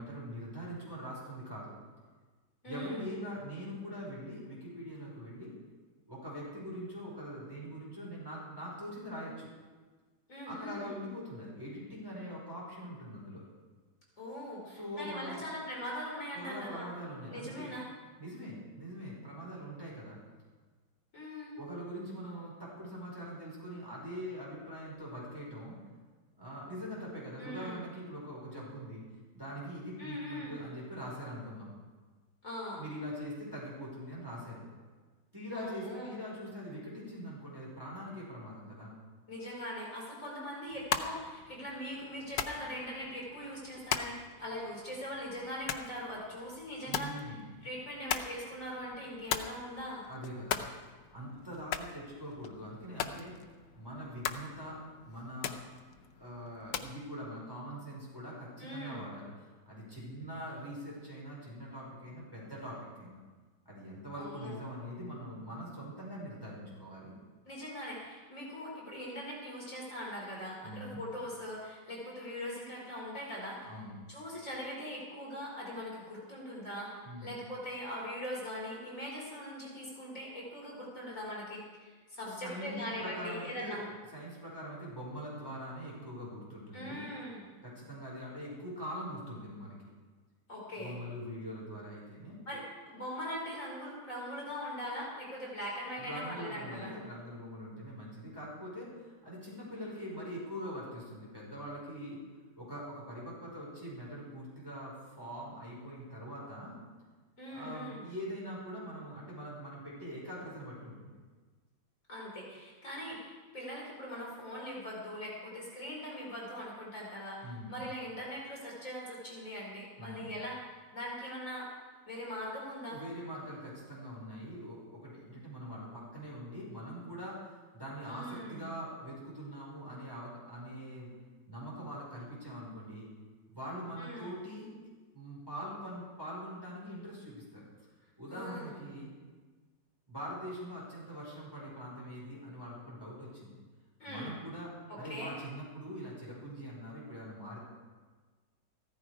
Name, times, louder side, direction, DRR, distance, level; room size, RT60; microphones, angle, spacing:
voice 1, 0.0-1.7 2.7-5.5 6.1-9.5 10.4-13.4 14.6-15.4 16.3-17.8 18.2-20.2 21.6-25.8 26.4-29.0 29.3-31.7 32.8-34.7 35.3-38.9 46.8-47.4 50.1-50.6 51.1-53.4 53.8-55.6 56.2-63.2 63.7-67.1 70.6-71.0 73.6-74.0 77.0-77.3 82.3-83.8 84.1-87.1 87.6-89.8 90.7-92.4 96.0-102.2 102.6-106.8 107.5-111.2 117.4-117.8 120.0-120.3 122.9-131.1 131.5-133.1 133.5-134.7 135.1-137.7 138.2-139.1 140.1-143.6 144.1-144.7 144.9-147.6, equal, 10° right, -6 dB, 5.3 m, -43 dB
voice 2, 2.6-3.1 10.3-11.0 14.2-16.9 17.3-17.9 21.1-21.5 27.4-27.8 30.0-30.5 32.4-32.8 35.5-36.1 39.3-47.4 47.6-50.0 58.6-59.1 64.1-64.5 67.5-73.7 74.1-83.8 86.7-87.5 90.5-90.9 92.5-96.9 107.4-108.0 112.1-123.0 128.1-128.7 134.0-134.4 138.3-138.9 144.0-144.3 144.9-145.3, equal, 45° left, -5 dB, 4.9 m, -41 dB
sound 1, 40.7-57.0, left 8 dB, 85° left, 1.5 m, -41 dB
15.0 x 14.5 x 4.8 m, 1.4 s
omnidirectional pair, 1.8 m